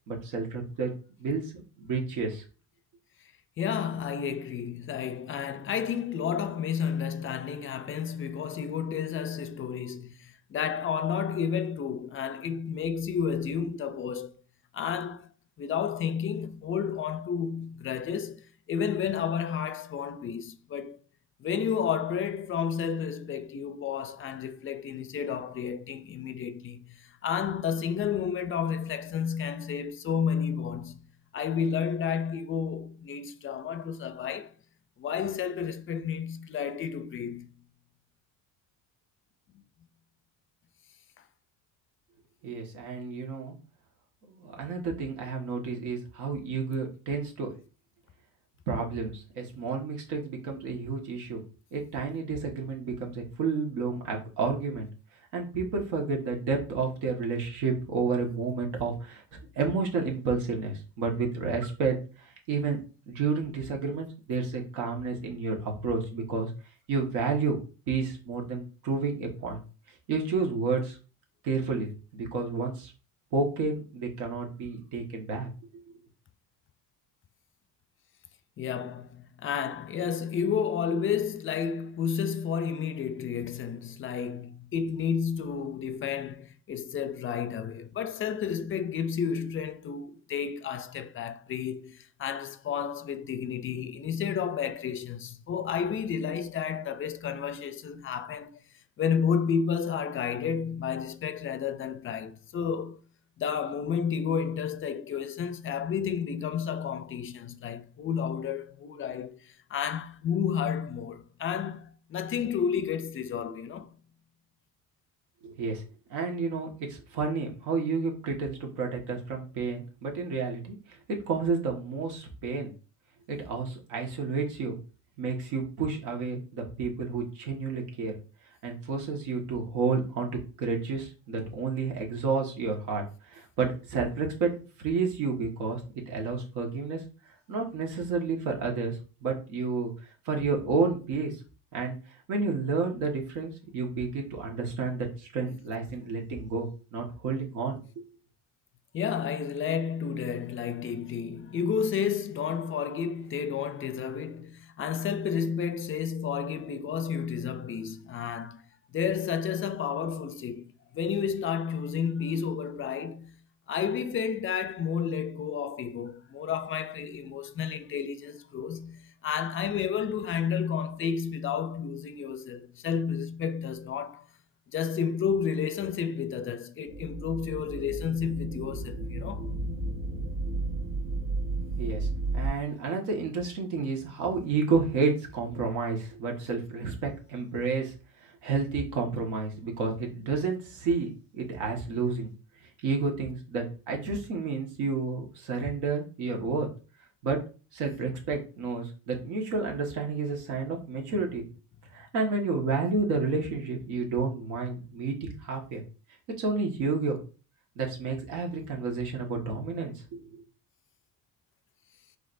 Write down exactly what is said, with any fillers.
but self-respect builds bridges. Yeah, I agree. Like, and I think lot of misunderstanding happens because ego tells us stories that are not even true, and it makes you assume the worst, and without thinking, hold on to grudges even when our hearts want peace. But when you operate from self-respect, you pause and reflect instead of reacting immediately, and the single moment of reflections can save so many bonds. I will learn that ego needs drama to survive, while self respect needs clarity to breathe. Yes, and you know, another thing I have noticed is how ego tends to problems. A small mistake becomes a huge issue. A tiny disagreement becomes a full-blown ag- argument, and people forget the depth of their relationship over a moment of emotional impulsiveness. But with respect, even during disagreements, there's a calmness in your approach because you value peace more than proving a point. You choose words carefully because once spoken, they cannot be taken back. Yeah, and yes, ego always like pushes for immediate reactions, like it needs to defend itself right away. But self-respect gives you strength to take a step back, breathe, and respond with dignity instead of aggressions. So I will realize that the best conversations happen when both peoples are guided by respect rather than pride. So the moment ego enters the equations, everything becomes a competition like who louder, who right, and who hurt more. And nothing truly gets resolved, you know. Yes, and you know, it's funny how yoga pretends to protect us from pain, but in reality, it causes the most pain. It also isolates you, makes you push away the people who genuinely care, and forces you to hold on to grudges that only exhaust your heart. But self respect frees you because it allows forgiveness, not necessarily for others, but you for your own peace. And when you learn the difference, you begin to understand that strength lies in letting go, not holding on. Yeah, I relate to that like deeply. Ego says don't forgive, they don't deserve it. And self-respect says forgive because you deserve peace. And there's such as a powerful shift. When you start choosing peace over pride, I we felt that more let go of ego, more of my fe- emotional intelligence grows, and I'm able to handle conflicts without losing yourself. Self-respect does not just improve relationship with others, it improves your relationship with yourself, you know. Yes, and another interesting thing is how ego hates compromise, but self-respect embrace healthy compromise because it doesn't see it as losing. Ego thinks that adjusting means you surrender your worth, but self-respect knows that mutual understanding is a sign of maturity. And when you value the relationship, you don't mind meeting halfway. It's only ego that makes every conversation about dominance.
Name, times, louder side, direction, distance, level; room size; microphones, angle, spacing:
voice 1, 0.1-0.9 1.2-2.4 42.4-43.5 44.3-47.5 48.7-51.4 51.7-54.9 55.3-62.0 62.5-62.8 63.1-66.5 66.9-67.6 67.9-69.6 70.1-71.0 71.4-72.9 73.3-75.8 115.4-115.8 116.1-122.7 123.3-124.8 125.2-128.2 128.6-133.0 133.3-134.5 134.8-135.8 136.1-137.0 137.5-139.9 140.2-141.3 141.7-142.0 142.3-148.0 181.8-187.9 188.4-192.3 192.8-196.7 197.2-197.4 197.7-201.4 201.9-205.8 206.4-207.2 207.8-210.4, right 4 dB, 85° right, 1.5 m, -30 dB
voice 2, 3.6-14.3 14.7-15.3 15.6-21.0 21.4-27.0 27.2-31.1 31.3-34.5 35.0-37.5 78.6-98.5 99.0-103.0 103.4-114.0 148.9-158.6 158.9-163.4 163.7-174.3 174.7-179.5 201.1-201.3, left 7 dB, 35° left, 0.4 m, -31 dB
sound 1, 176.9-182.5, right 2 dB, 65° right, 1.3 m, -33 dB
5.1 x 3.4 x 2.6 m
cardioid pair, 120°, 38 cm